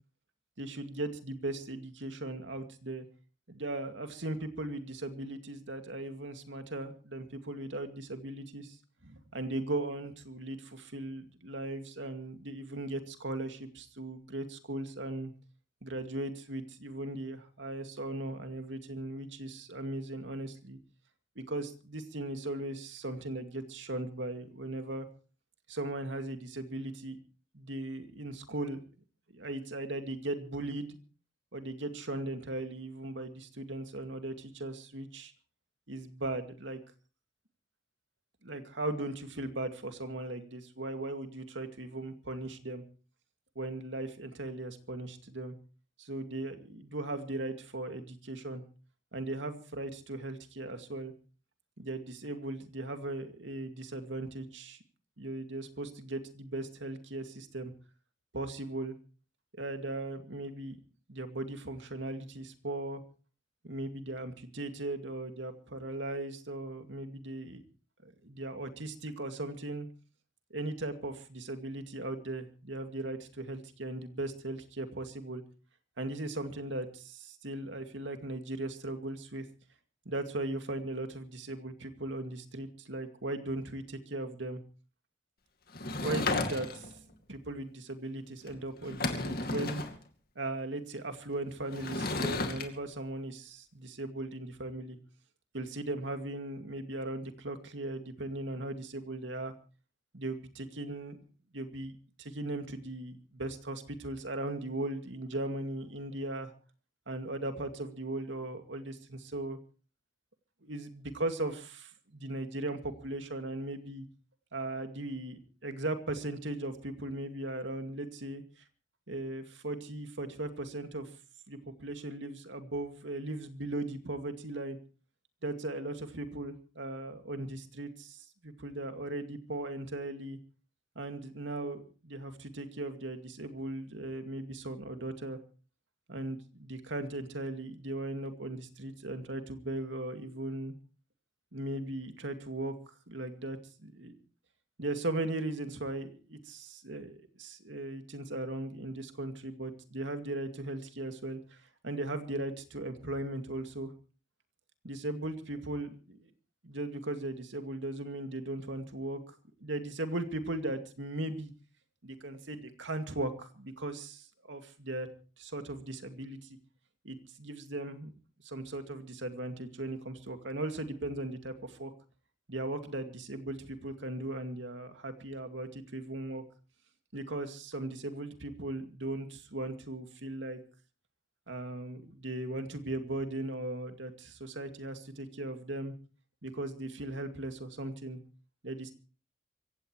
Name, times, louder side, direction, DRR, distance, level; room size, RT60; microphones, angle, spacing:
voice 1, 0.6-3.1 3.5-8.8 9.0-15.3 15.8-20.8 21.4-25.1 25.7-27.2 27.5-28.8 29.3-31.0 31.5-35.3 35.9-36.8 38.4-42.8 43.6-45.6 46.0-48.6 49.1-51.1 51.8-54.8 55.2-57.7 58.3-59.0 59.5-60.8 61.1-63.0 63.6-67.6 68.0-69.9 70.5-75.4 76.0-79.5 80.1-84.6 86.0-86.9 87.3-89.8 90.4-95.0 95.5-99.5 100.1-101.2 101.5-106.5 107.1-109.6 110.6-114.0 114.5-118.4 119.1-121.1 121.5-124.8 125.4-130.4 131.0-135.4 136.1-140.7 141.5-142.7 143.1-144.1 144.8-151.6 151.8-153.9 154.8-156.3 156.6-161.5 162.0-165.1 165.4-166.6 167.0-168.1 168.4-171.9 172.5-176.4 177.1-180.6 181.5-185.9 186.4-188.2 188.6-188.9, right 2 dB, 85° right, 7 dB, 2.3 m, -38 dB
Sliding door / Wood, 85.7-87.0 88.5-88.6 88.8-89.9 91.7-92.7, left 2 dB, 55° left, 2.4 m, -33 dB
25.0 x 16.0 x 3.2 m, 0.37 s
head